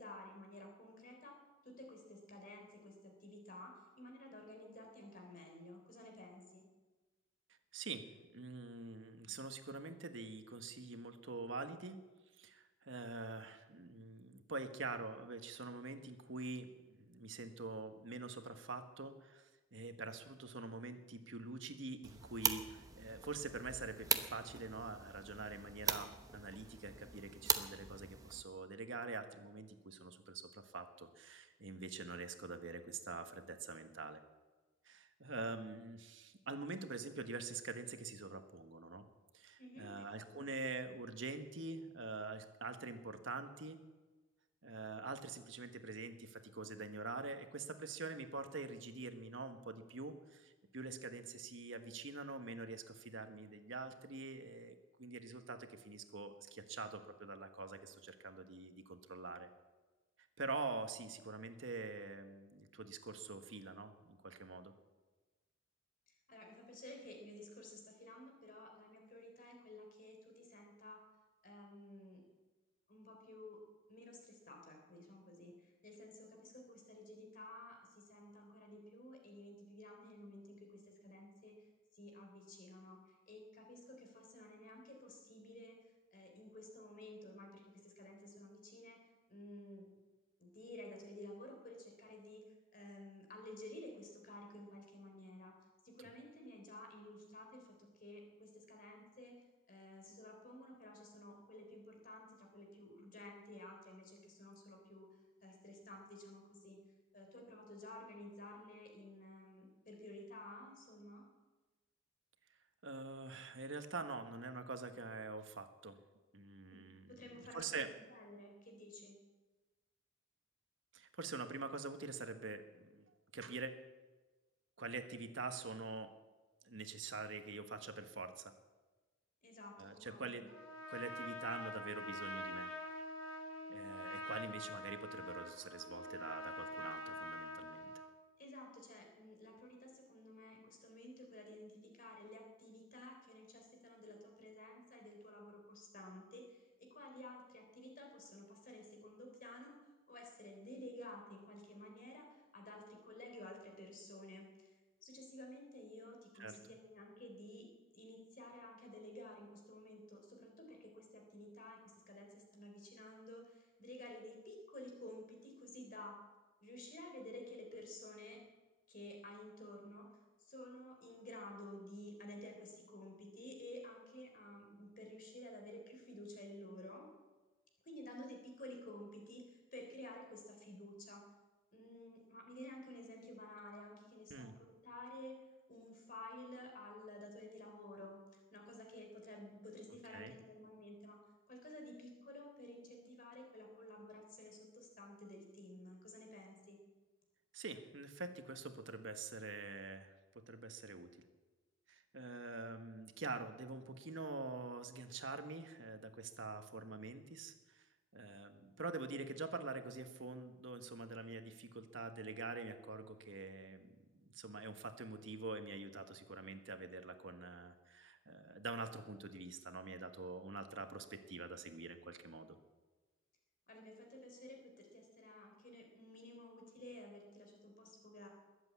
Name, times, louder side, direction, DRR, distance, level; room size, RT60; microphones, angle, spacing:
voice 1, 0.0-1.3 1.6-6.6 39.6-40.5 66.1-71.0 71.4-72.2 72.9-73.6 73.9-81.5 81.9-89.0 89.3-89.9 90.4-92.4 92.7-95.5 95.8-99.3 99.7-105.1 105.4-106.8 107.1-111.2 116.7-116.8 117.1-119.2 129.4-130.5 138.4-149.7 150.1-154.7 155.0-157.7 157.9-166.1 166.6-168.4 168.9-170.1 170.4-177.0 177.8-181.2 181.7-185.3 185.7-191.2 191.5-196.8 223.7-228.3, left 1 dB, 45° left, 2 dB, 3.8 m, -53 dB
voice 2, 7.7-12.0 12.4-34.2 34.9-39.1 39.3-43.8 44.6-59.5 60.4-64.7 112.8-116.0 116.3-117.9 120.9-123.7 124.8-126.1 126.6-128.5 129.8-130.4 130.9-132.7 133.7-137.9 156.4-156.6 184.3-184.5 190.1-190.3 197.5-201.1 201.9-207.8 208.1-213.9 214.3-222.6, right 3 dB, 75° right, 8 dB, 1.4 m, -46 dB
sound 1, 22.0-28.4, right 5 dB, 20° right, 0.8 m, -41 dB
Trumpet, 130.5-138.1, equal, 85° left, 3.5 m, -46 dB
21.0 x 8.1 x 8.4 m, 1.2 s
head